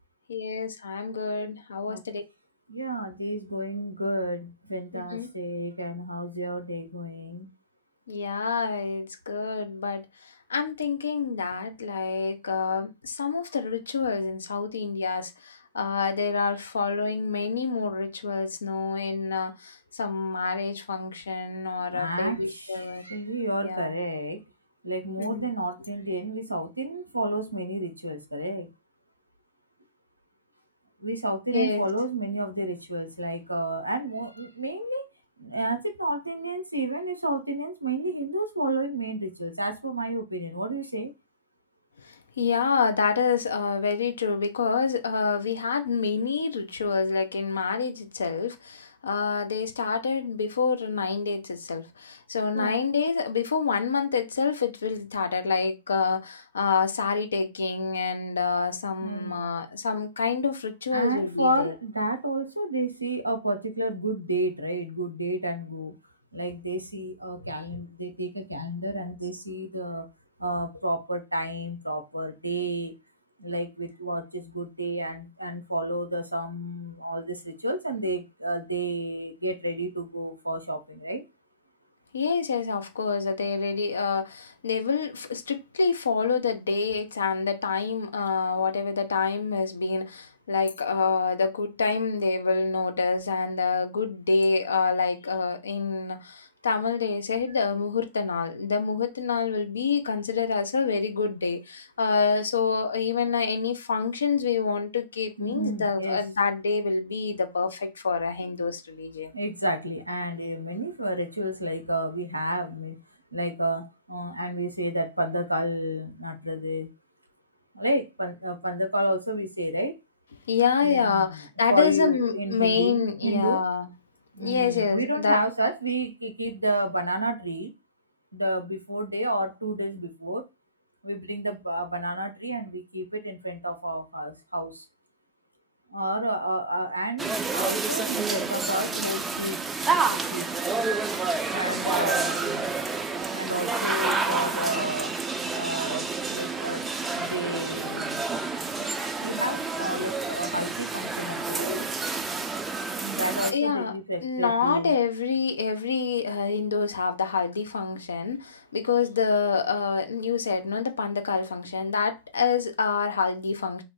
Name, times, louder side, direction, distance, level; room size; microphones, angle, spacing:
voice 1, 0.3-2.2 4.9-5.3 8.1-10.0 10.5-23.0 23.6-23.9 25.2-25.5 31.5-31.8 42.4-61.7 82.1-109.3 120.5-123.9 124.4-125.4 153.5-153.9 154.2-163.8, left 5 dB, 70° left, 0.4 m, -27 dB
voice 2, 2.7-7.5 21.9-24.4 24.8-28.7 31.0-35.1 35.4-41.1 52.5-52.7 59.0-59.4 60.9-65.9 66.3-70.1 70.4-72.9 73.4-81.2 105.4-106.2 109.3-113.0 113.3-116.9 117.7-119.9 120.8-121.4 121.7-123.6 124.3-127.7 128.3-130.4 131.0-134.8 135.9-139.6 140.1-140.5 141.5-142.7 143.3-145.1 145.5-146.9 147.2-148.2 148.8-151.9 153.0-154.9, right 1 dB, 85° right, 0.5 m, -30 dB
sound 1, 137.2-153.5, right 4 dB, 15° right, 0.3 m, -29 dB
2.3 x 2.0 x 3.5 m
figure-of-eight pair, 90°, 0 cm